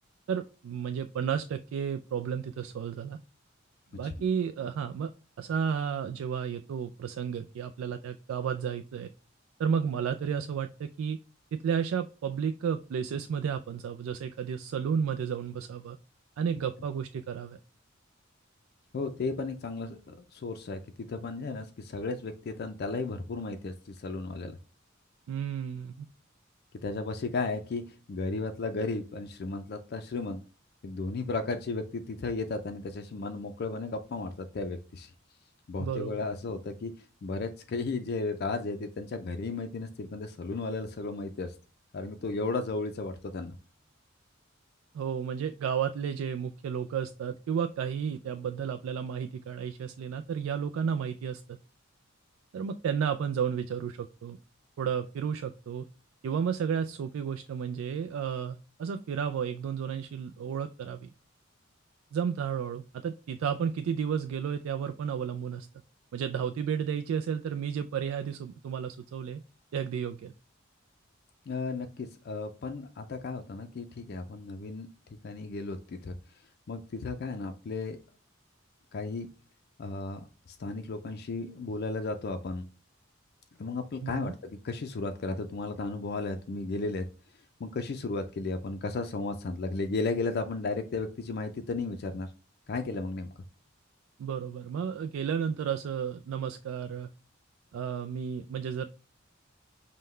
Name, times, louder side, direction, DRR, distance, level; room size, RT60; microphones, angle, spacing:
voice 1, 0.3-3.2 3.9-5.1 5.4-9.1 9.6-11.2 11.5-16.0 16.4-17.6 25.3-26.1 35.8-36.1 44.9-51.6 52.5-54.4 54.8-55.9 56.2-61.1 62.1-65.7 66.1-69.4 69.7-70.3 84.0-84.3 94.2-97.1 97.7-98.9, right 7 dB, 90° right, 9 dB, 0.3 m, -32 dB
voice 2, 18.9-20.8 21.1-24.6 26.8-27.8 28.1-30.4 30.8-35.1 35.7-36.9 37.2-41.5 41.9-43.5 71.5-74.9 75.2-76.1 76.7-78.0 78.9-79.3 79.8-82.6 83.6-87.1 87.6-92.3 92.7-93.3, left 3 dB, 50° left, 6 dB, 0.4 m, -34 dB
5.5 x 2.2 x 3.1 m, 0.34 s
head